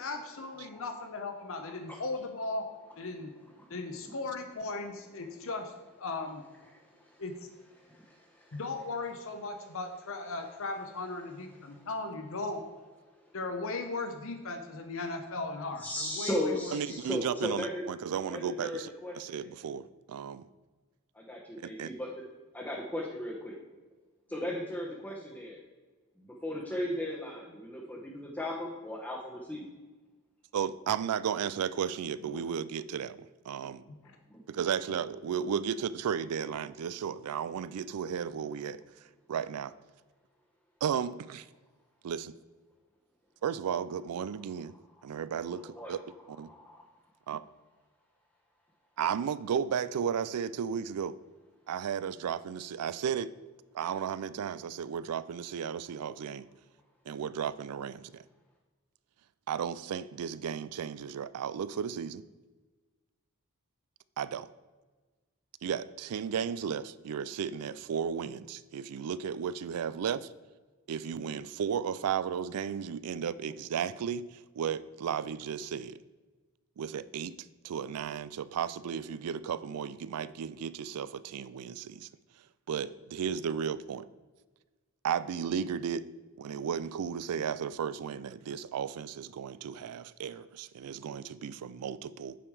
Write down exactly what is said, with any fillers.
absolutely nothing to help them out. They didn't hold the ball. They didn't. They didn't score any points. It's just. Um, it's. Don't worry so much about Tra uh, Travis Hunter and the defense. I'm telling you, don't. There are way worse defenses in the N F L than ours. So, way, way let me let me jump in on that point because I want to go back to something I said before. Um, I got you, and, and, but the, I got a question real quick. So that deters the question then. Before the trade deadline, do we look for a defensive tackle or alpha receiver? So I'm not going to answer that question yet, but we will get to that one. Um, because actually, I, we'll, we'll get to the trade deadline just short. Now, I don't want to get too ahead of where we at right now. Um, listen, first of all, good morning again. I know everybody look up this morning. Uh, I'm going to go back to what I said two weeks ago. I had us dropping the, I said it, I don't know how many times. I said, we're dropping the Seattle Seahawks game and we're dropping the Rams game. I don't think this game changes your outlook for the season. I don't. You got ten games left. You're sitting at four wins. If you look at what you have left, if you win four or five of those games, you end up exactly what Lavi just said, with an eight to a nine. So possibly if you get a couple more, you might get, get yourself a ten-win season. But here's the real point. I beleaguered it when it wasn't cool to say after the first win that this offense is going to have errors, and it's going to be from multiple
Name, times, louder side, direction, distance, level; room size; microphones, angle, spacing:
voice 1, 0.0-2.7 3.0-3.3 3.7-6.4 7.2-7.3 8.5-12.7 13.3-17.0 33.9-34.0, left 3 dB, 60° left, 0.8 m, -37 dB
voice 2, 7.8-8.6 15.8-17.8 18.3-19.1 19.4-19.5 21.1-22.1 22.5-23.5 24.3-25.6 26.2-29.7 33.6-33.7 34.3-34.4 35.4-35.5 45.4-46.0 46.5-46.8, left 1 dB, 10° left, 0.9 m, -37 dB
voice 3, 16.7-20.4 21.6-21.9 30.5-33.8 34.5-38.8 39.3-39.7 40.8-41.5 42.0-42.3 43.4-44.7 45.0-46.0 46.3-46.5 47.3-47.4 49.0-51.2 51.7-53.3 53.7-56.5 57.1-58.2 59.5-62.2 64.2-64.5 65.6-70.3 70.9-74.3 74.6-76.0 76.8-77.4 77.6-82.1 82.7-84.1 85.0-86.1 86.4-92.4, right 7 dB, 85° right, 0.4 m, -34 dB
8.7 x 5.2 x 4.7 m
head